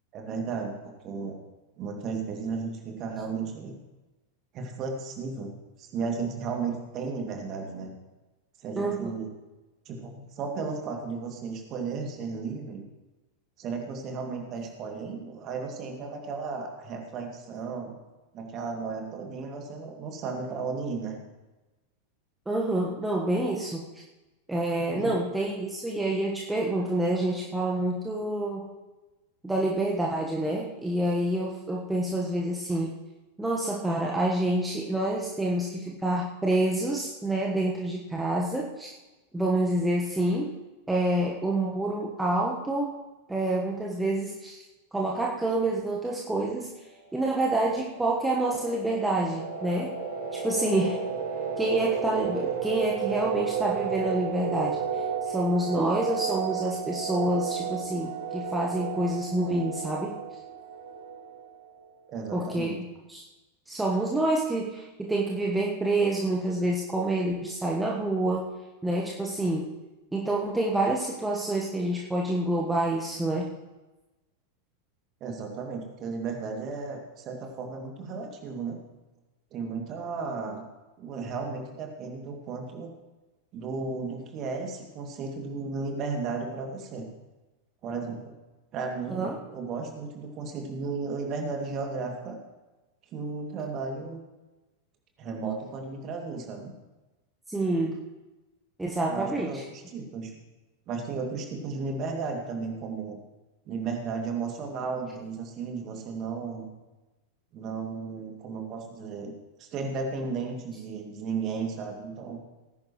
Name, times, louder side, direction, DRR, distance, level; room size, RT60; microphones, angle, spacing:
voice 1, 0.1-1.4 1.8-3.8 4.5-5.5 5.8-7.9 8.6-9.3 9.9-12.8 13.6-18.0 18.3-21.2 25.0-25.2 62.1-62.7 75.2-78.8 79.5-80.6 81.0-82.9 83.5-87.1 87.8-88.3 88.7-92.4 93.1-94.2 95.2-96.7 99.1-100.3 100.9-103.2 103.7-106.7 107.5-109.3 109.6-112.4, right 4 dB, 35° right, 2 dB, 2.4 m, -34 dB
voice 2, 8.8-9.1 22.5-23.8 24.5-28.7 29.4-32.9 33.4-38.9 39.3-40.5 40.9-42.9 43.3-44.6 44.9-46.7 47.1-49.9 50.3-51.0 51.6-60.2 62.3-63.2 63.7-68.5 68.8-69.7 70.1-73.5 89.1-89.4 97.5-97.9 98.8-99.6, right 1 dB, 5° right, -2 dB, 1.3 m, -27 dB
sound 1, 47.1-61.7, right 7 dB, 60° right, 2.2 m, -33 dB
18.0 x 10.5 x 3.2 m, 1.1 s
figure-of-eight pair, 90°, 0 cm